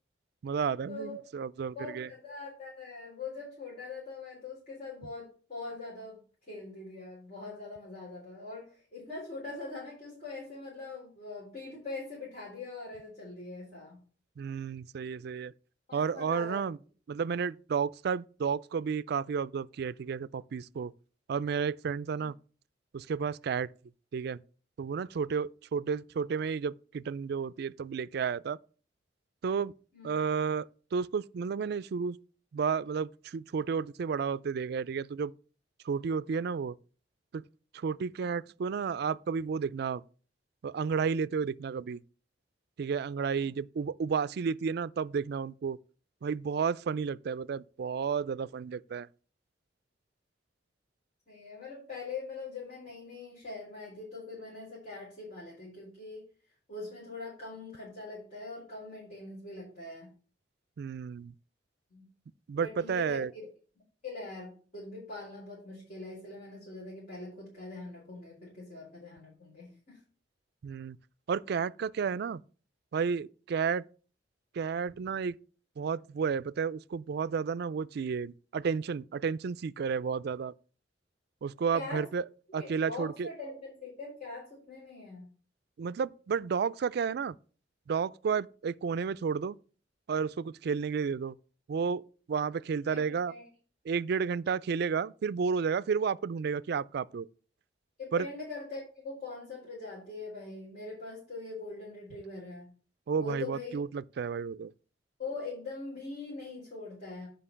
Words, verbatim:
मजा आता है तो उसे ऑब्जर्व बहुत करके। मजा आता है। वो जब छोटा था तो मैं तो उसके साथ बहुत बहुत ज्यादा खेलती थी यार, बहुत ज्यादा मजा आ जाता था। और इतना छोटा सा था ना कि उसको ऐसे मतलब अ, पीठ पे ऐसे बिठा दिया और ऐसे चल दिया ऐसा। हम्म, सही है सही है। और मस्त और था। ना, मतलब मैंने डॉग्स का डॉग्स को भी काफी ऑब्जर्व किया है, ठीक है, ऐसे पपीज को। और मेरा एक फ्रेंड था ना, उसके पास कैट थी, ठीक है। तो वो ना छोटे छोटे छोटे में ही जब किटन जो होती है तब लेके आया था। तो हम्म। आ, तो उसको मतलब मैंने शुरू बा मतलब छो- छोटे होते से बड़ा होते देखा है, ठीक है। तो जब छोटी होती है ना वो, तो छोटी कैट्स को ना आप कभी वो देखना, अंगड़ाई लेते हुए देखना कभी, ठीक है। अंगड़ाई जब उब, उबासी लेती है ना तब देखना उनको। भाई बहुत फनी लगता है, पता है, बहुत ज्यादा फनी लगता है। सही है। मतलब पहले मतलब जब मैं नई नई शहर में आई थी तो फिर मैंने ऐसे कैट्स ही पाले थे, क्योंकि उसमें थोड़ा कम खर्चा लगता है और कम मेंटेनेंस भी लगता है। हम्म। बट बट पता ये है, है कि मुश्किल है यार, खुद भी पालना बहुत मुश्किल है, इसलिए मैंने सोचा था कि पहले खुद का ध्यान रखूंगे फिर किसी और का ध्यान रखूंगे। हम्म, और कैट का क्या है ना भाई, कैट कैट ना एक बहुत वो है, पता है, उसको बहुत ज्यादा ना वो चाहिए, अटेंशन अटेंशन सीकर है बहुत ज्यादा। उसको आप घर कैट्स पे अकेला छोड़ डॉग्स के, के टेंशन सीखते हैं, कैट्स उतने नहीं है। मतलब बट डॉग्स का क्या है ना, डॉग्स को आप एक कोने में छोड़ दो और उसको कुछ खेलने के लिए दे दो, वो वहां पे खेलता नहीं रहेगा। नहीं, एक डेढ़ घंटा खेलेगा, फिर बोर हो जाएगा, फिर वो आपको ढूंढेगा कि आप कहाँ पे हो। पर डिपेंड करता है कि वो कौन सा प्रजाति है भाई। मेरे पास तो ये गोल्डन रिट्रीवर है। ओ वो भाई, तो बहुत भाई क्यूट लगता है भाई वो तो। वो एकदम भी नहीं छोड़ता है।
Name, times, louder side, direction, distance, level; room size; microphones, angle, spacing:
voice 1, 0.4-2.1 14.4-15.5 15.9-16.8 17.1-20.9 21.3-22.3 22.9-23.7 24.1-24.4 24.8-28.6 29.4-29.7 30.0-32.2 32.5-35.3 35.8-36.8 37.3-37.4 37.7-40.0 40.6-42.0 42.8-45.8 46.2-49.1 60.8-61.3 62.5-63.3 70.6-71.0 71.3-72.4 72.9-73.8 74.5-75.4 75.8-80.5 81.4-82.2 82.5-83.3 85.8-87.4 87.9-89.6 90.1-91.3 91.7-92.0 92.3-93.3 93.9-97.3 98.1-98.3 103.1-104.7, right 6 dB, 60° right, 0.3 m, -32 dB
voice 2, 1.7-6.2 6.5-14.0 15.9-16.6 22.1-22.3 29.9-30.2 38.2-38.4 43.4-43.5 51.3-56.2 56.7-60.1 61.9-62.0 62.6-63.2 64.0-70.0 81.7-82.1 82.6-85.3 92.8-93.0 93.3-93.4 98.0-102.7 103.2-103.8 105.2-107.3, left 3 dB, 45° left, 4.5 m, -42 dB
9.9 x 5.2 x 5.6 m
head